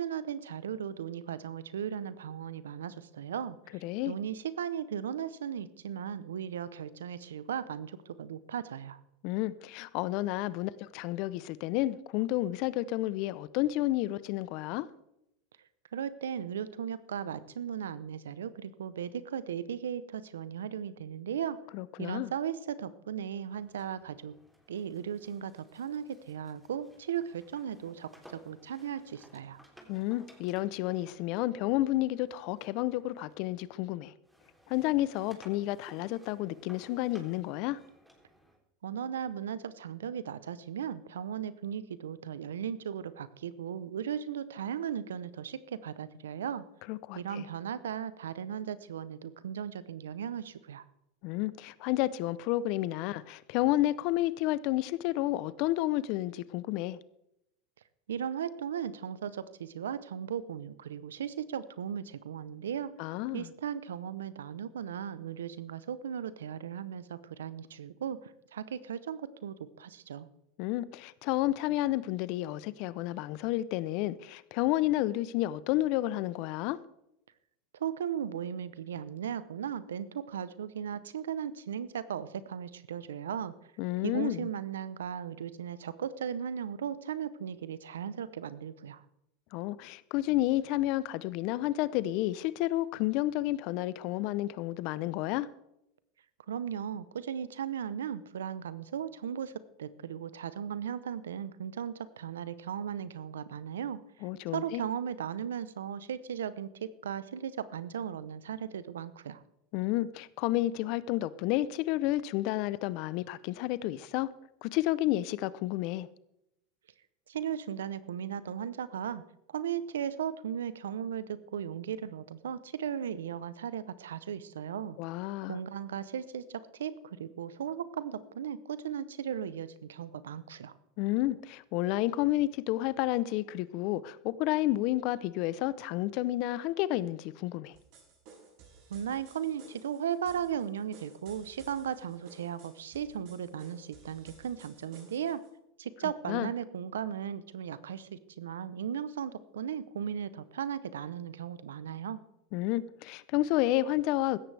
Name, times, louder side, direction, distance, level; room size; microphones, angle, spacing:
voice 1, 0.0-9.0 15.9-21.6 22.0-24.3 24.7-29.6 38.8-46.6 47.1-50.8 58.1-62.9 63.3-70.3 77.7-83.5 84.0-89.0 96.5-104.0 104.5-109.4 117.3-119.2 119.5-125.0 125.5-130.7 138.9-145.4 145.8-152.2, right 8 dB, 90° right, 0.8 m, -37 dB
voice 2, 3.8-4.2 9.2-14.9 21.7-22.3 29.9-34.1 34.7-37.8 46.9-47.4 51.2-57.0 63.0-63.5 70.6-76.8 83.8-84.5 89.5-95.5 104.2-104.8 109.7-114.3 114.6-116.1 125.0-125.6 131.0-137.7 146.3-146.5 152.5-154.4, left 16 dB, 60° left, 0.7 m, -31 dB
sound 1, 23.4-33.9 34.2-38.6, equal, ahead, 3.3 m, -60 dB
sound 2, 137.7-145.5, right 5 dB, 60° right, 6.8 m, -56 dB
16.5 x 13.5 x 3.4 m
hypercardioid pair, 100°, 0 cm